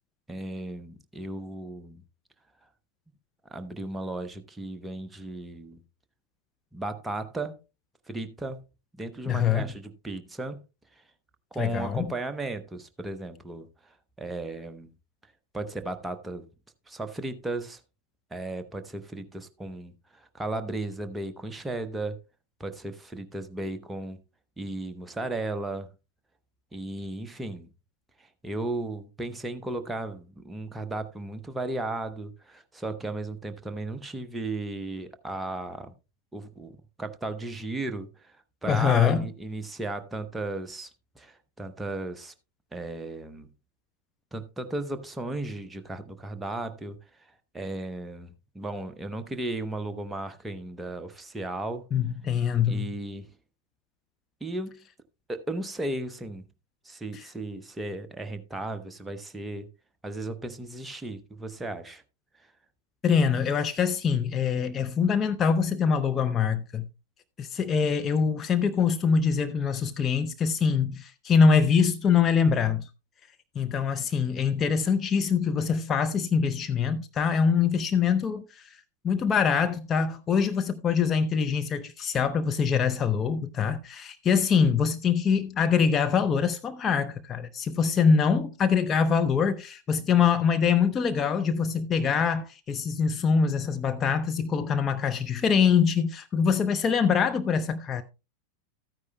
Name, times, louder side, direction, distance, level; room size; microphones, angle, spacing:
voice 1, 0.3-2.0 3.5-5.8 6.7-7.6 8.1-8.7 8.9-10.6 11.0-11.1 11.5-14.9 15.5-16.5 16.9-17.8 18.3-22.2 22.6-24.2 24.6-25.9 26.7-27.7 28.2-35.9 36.3-38.4 38.6-40.9 41.1-42.3 42.7-43.5 44.3-51.9 52.7-53.3 54.4-54.8 55.3-56.4 56.8-59.7 60.0-62.0 62.3-62.5, right 2 dB, 10° right, 0.9 m, -35 dB
voice 2, 9.3-9.7 11.6-12.1 38.7-39.3 51.9-52.9 57.1-57.2 63.0-66.9 67.4-72.9 73.6-78.8 79.0-98.0, left 6 dB, 25° left, 0.5 m, -24 dB
13.5 x 9.5 x 2.2 m
figure-of-eight pair, 90°, 0 cm